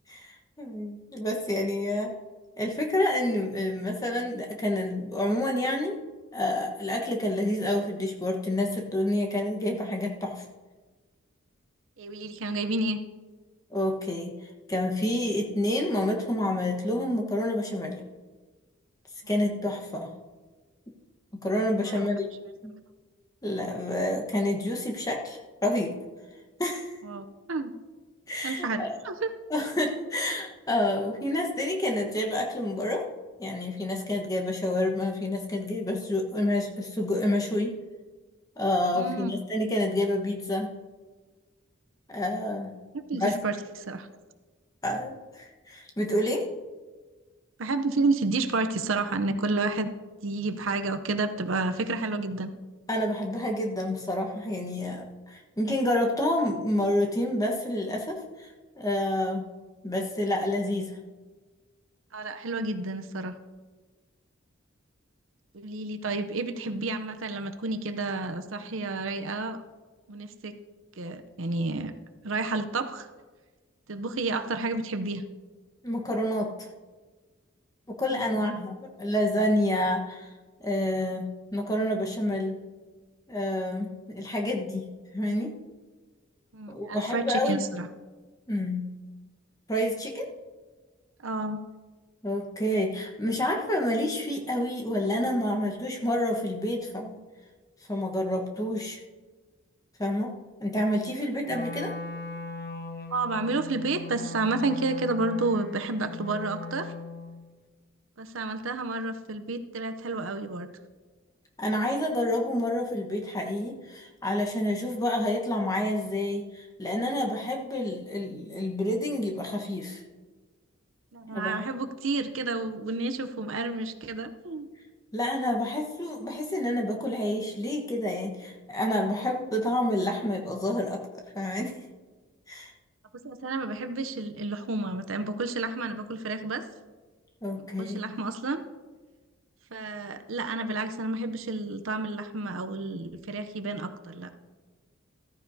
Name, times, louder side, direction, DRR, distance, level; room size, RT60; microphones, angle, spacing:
voice 1, 0.1-2.1 2.6-6.0 6.3-10.4 13.7-14.4 14.7-18.0 19.3-20.1 21.3-22.3 22.6-22.7 23.4-25.9 26.6-27.0 28.3-28.9 29.5-33.0 33.4-37.7 38.6-40.7 42.1-42.7 43.1-43.3 44.8-46.4 52.9-58.5 58.8-59.5 59.8-61.0 75.8-76.7 77.9-80.3 80.6-82.6 83.3-84.9 85.1-85.5 86.7-87.6 88.5-88.9 89.7-90.3 92.2-97.2 97.9-99.0 100.0-100.3 100.6-101.9 111.6-120.0 121.3-121.7 125.1-131.0 131.3-131.7 132.5-132.7 137.4-138.1, left 1 dB, 15° left, 2 dB, 1.2 m, -28 dB
voice 2, 12.0-13.0 21.9-22.2 27.0-27.7 28.4-29.3 38.9-39.3 42.9-44.1 47.6-49.9 50.2-52.5 62.1-63.4 65.5-69.6 70.1-70.6 71.0-71.9 72.2-73.1 73.9-75.2 78.1-78.4 86.5-87.9 91.2-91.6 103.1-106.9 108.2-110.7 121.1-124.7 133.2-136.6 137.6-138.6 139.7-144.3, right 3 dB, 70° right, 8 dB, 0.7 m, -30 dB
Wind instrument woodwind instrument, 101.5-107.5, left 3 dB, 50° left, 1.0 m, -39 dB
14.0 x 14.0 x 2.8 m, 1.3 s
head